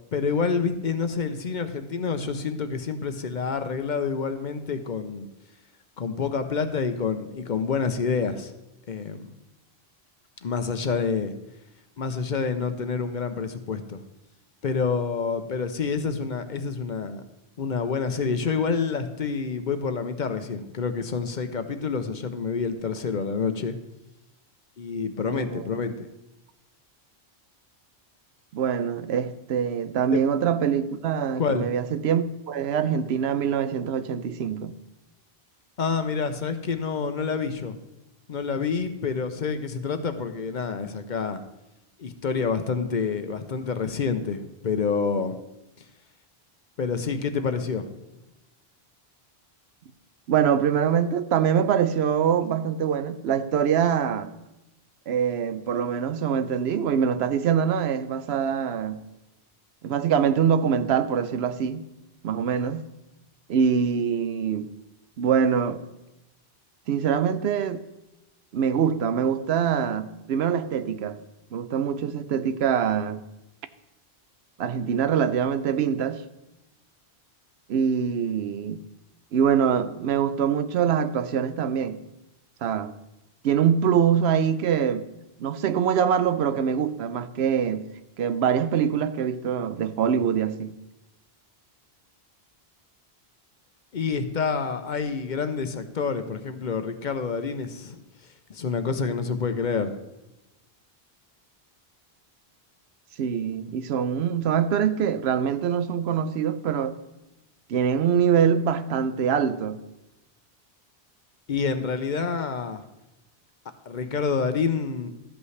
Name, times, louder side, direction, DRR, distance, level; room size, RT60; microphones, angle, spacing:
voice 1, 0.1-5.3 6.0-8.5 8.9-9.3 10.4-11.3 12.0-14.0 14.6-17.2 17.6-23.8 24.8-26.1 30.1-30.2 31.4-31.7 35.8-37.8 38.3-41.4 42.0-45.4 46.8-47.9 93.9-98.0 98.5-99.9 111.5-112.8 113.9-115.1, left 5 dB, 55° left, 9 dB, 0.7 m, -28 dB
voice 2, 25.3-25.6 28.5-34.7 50.3-54.3 55.1-59.0 59.8-61.9 62.2-62.8 63.5-64.7 65.2-65.8 66.9-67.8 68.5-71.2 71.5-73.2 74.6-76.2 77.7-78.8 79.3-82.0 82.6-83.0 83.4-85.0 85.4-87.9 88.2-90.8 103.2-107.0 107.7-109.8, right 8 dB, 85° right, 12 dB, 0.9 m, -24 dB
12.5 x 8.2 x 3.2 m, 0.95 s
omnidirectional pair, 1.1 m